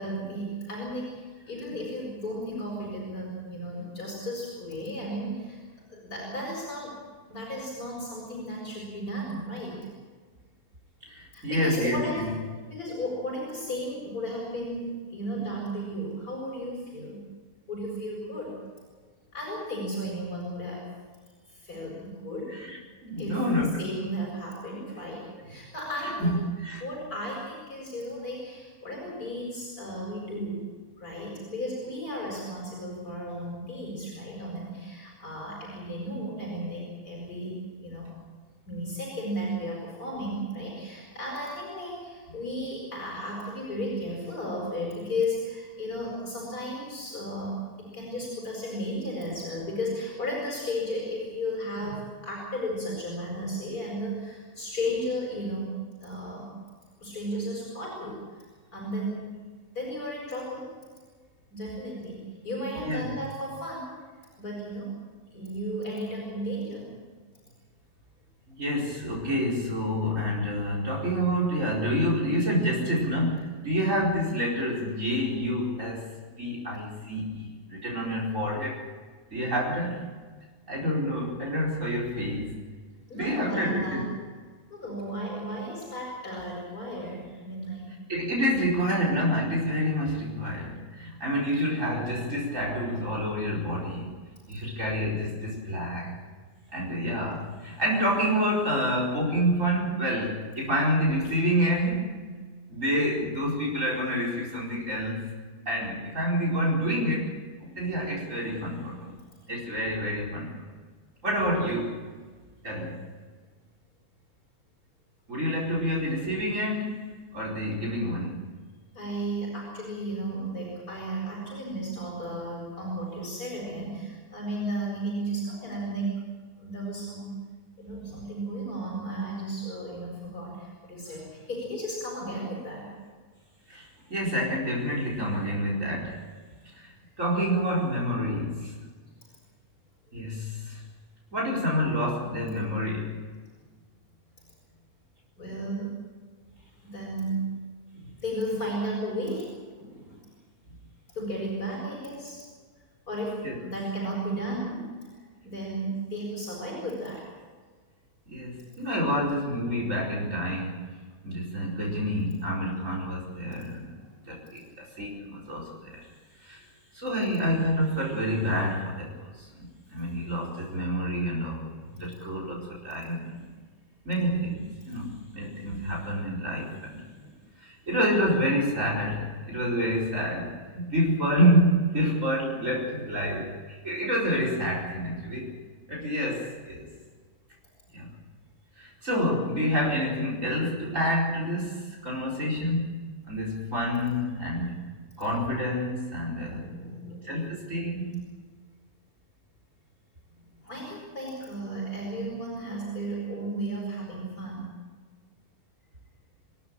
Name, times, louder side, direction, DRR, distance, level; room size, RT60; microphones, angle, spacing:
voice 1, 0.0-5.6 5.9-6.9 7.3-9.9 11.3-12.2 12.7-17.2 17.7-18.6 19.3-20.8 21.5-22.5 23.2-26.3 26.8-30.6 31.0-37.5 37.8-38.1 38.7-55.7 56.0-56.5 57.0-58.2 58.7-59.2 59.7-60.7 61.5-62.2 62.4-63.9 64.4-64.9 65.3-66.9 83.1-84.0 84.7-87.9 118.9-126.2 126.6-127.3 127.8-132.9 145.4-145.9 146.8-147.5 148.2-150.2 151.1-152.4 153.1-154.8 155.4-157.2 177.1-177.3 192.1-192.4 196.3-197.2 200.6-204.7, equal, 85° left, -4 dB, 7.6 m, -34 dB
voice 2, 11.0-12.3 22.5-23.8 26.0-26.8 62.7-63.1 68.6-76.1 76.4-78.8 79.3-80.0 80.7-82.6 83.1-84.1 88.1-94.1 94.5-96.2 96.7-102.2 102.7-105.2 105.6-107.3 107.6-109.1 109.5-110.6 111.2-112.0 112.6-113.0 115.3-117.0 117.3-118.4 133.7-136.2 136.7-136.9 137.2-138.8 140.1-140.8 141.3-143.2 153.4-153.5 158.3-160.8 161.2-163.9 164.2-166.1 166.4-166.6 166.9-173.5 174.0-177.0 177.6-185.5 185.9-186.9 187.9-188.1 188.8-193.0 193.2-194.8 195.2-196.7 197.2-198.2, equal, 55° right, -3 dB, 5.1 m, -28 dB
28.5 x 13.5 x 9.0 m, 1.5 s
omnidirectional pair, 1.6 m